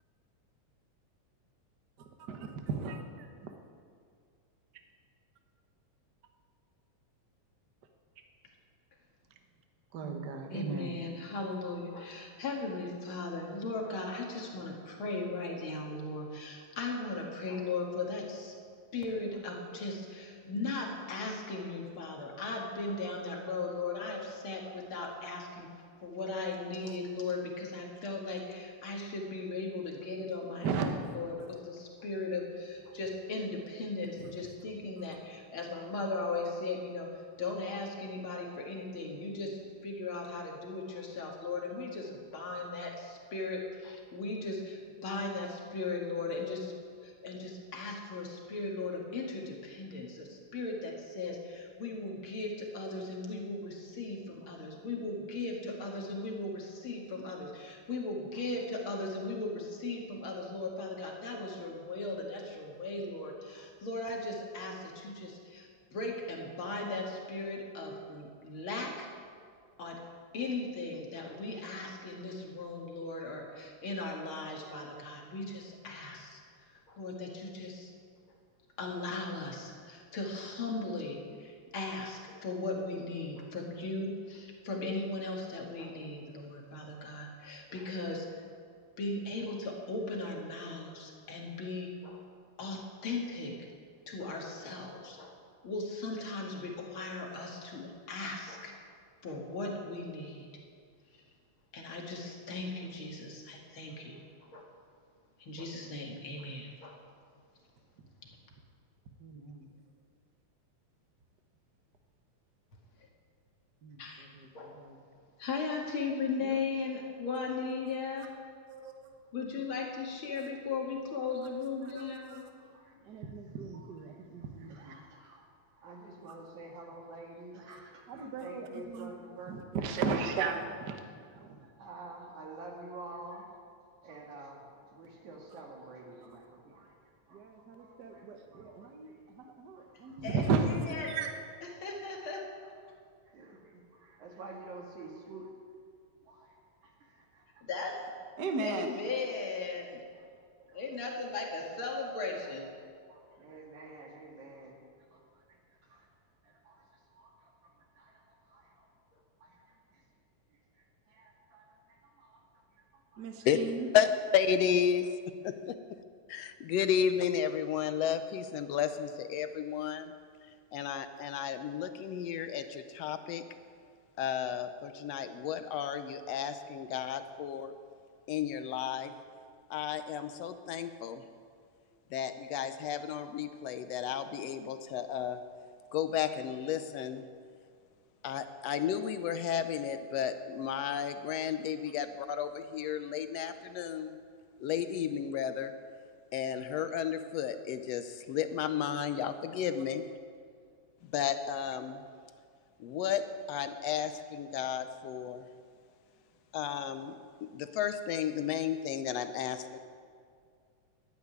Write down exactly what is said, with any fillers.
Glory to God. Amen. Amen. Hallelujah. Heavenly Father, Lord God, I just want to pray right now, Lord. I want to pray, Lord, for that spirit of just not asking you, Father. I've been down that road, Lord. I've sat without asking for what I needed, Lord, because I felt like I should be able to get it on my own, Lord, with the spirit of just independence and just thinking that, as my mother always said, you know, don't ask anybody for anything. You just figure out how to do it yourself, Lord. And we just bind that spirit. We just bind that spirit, Lord, and just and just ask for a spirit, Lord, of interdependence, a spirit that says we will give to others and we will receive from others. We will give to others and we will receive from others. We will give to others and we will receive from others, Lord. Father God, that was your will and that's your way, Lord. Lord, I just ask that you just break and bind that spirit of lack on anything that we ask in this room, Lord, or in our lives, Father God. We just ask, Lord, that you just allow us to humbly ask for what we need from you, from anyone else that we need, Lord, Father God. Because being able to open our mouths and be authentic to ourselves will sometimes require us to ask for what we need. And I just thank you, Jesus. I thank you. In Jesus' name, amen. Hi, Auntie Renee and Juanita. Would you like to share before we close the room down? I just want to say hello, ladies. Happy birthday for the birthday. Uh, I love you all, and uh, we're still celebrating right here. Yeah, how does that? What? That's why you don't see swoop. That's amen. Amen. Ain't nothing like a celebration. It's up, ladies. Good evening, everyone. Love, peace, and blessings to everyone. And I and I'm looking here at your topic uh, for tonight. What are you asking God for in your life? I am so thankful that you guys have it on replay, that I'll be able to uh, go back and listen. I, I knew we were having it, but my grandbaby got brought over here late in the afternoon, late evening rather, and her underfoot, it just slipped my mind. Y'all forgive me. But um, what I'm asking God for, um, the first thing, the main thing that I'm asking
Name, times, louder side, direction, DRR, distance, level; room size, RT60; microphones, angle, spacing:
voice 1, 9.9-11.0 30.6-30.9 34.2-34.3 109.2-109.7 113.8-114.5 114.7-115.0 116.4-116.6 118.7-118.9 121.6-121.7 122.3-122.4 123.1-124.9 128.1-129.1 129.5-130.6 131.4-131.6 137.3-140.6 141.1-141.3 148.4-148.9 163.2-163.9, right 5 dB, 50° right, 5 dB, 1.3 m, -35 dB
voice 2, 10.5-18.5 18.9-25.7 26.0-46.7 47.0-69.1 69.8-70.0 70.3-76.4 76.9-77.9 78.8-88.4 89.0-92.2 92.6-93.6 94.1-95.4 95.6-98.7 99.2-100.5 101.1-101.2 101.7-104.6 105.4-107.0 114.0-114.3 114.5-114.7 115.4-118.3 119.3-122.5 140.2-140.5 140.9-141.2 141.6-142.4 147.6-148.0 148.6-150.0 150.7-152.7, left 3 dB, 45° left, 0 dB, 2.7 m, -37 dB
voice 3, 121.8-130.8 131.4-139.2 139.7-140.4 141.7-141.8 142.1-143.0 143.2-145.5 146.2-147.7 148.6-148.7 149.3-149.4 150.1-150.8 151.5-151.6 152.5-152.6 153.1-156.1 156.4-158.9 159.4-160.0 160.5-163.5 165.4-165.5, right 2 dB, 85° right, -1 dB, 3.5 m, -51 dB
voice 4, 164.3-165.1 165.4-165.7 166.3-170.1 170.7-173.4 174.2-177.7 178.3-179.1 179.7-181.2 182.1-185.4 185.9-187.3 188.2-194.2 194.6-195.7 196.3-200.0 201.0-202.0 202.8-203.2 203.5-205.5 206.5-209.8, left 9 dB, 70° left, 10 dB, 1.7 m, -32 dB
12.5 x 9.8 x 9.5 m, 2.2 s
omnidirectional pair, 3.3 m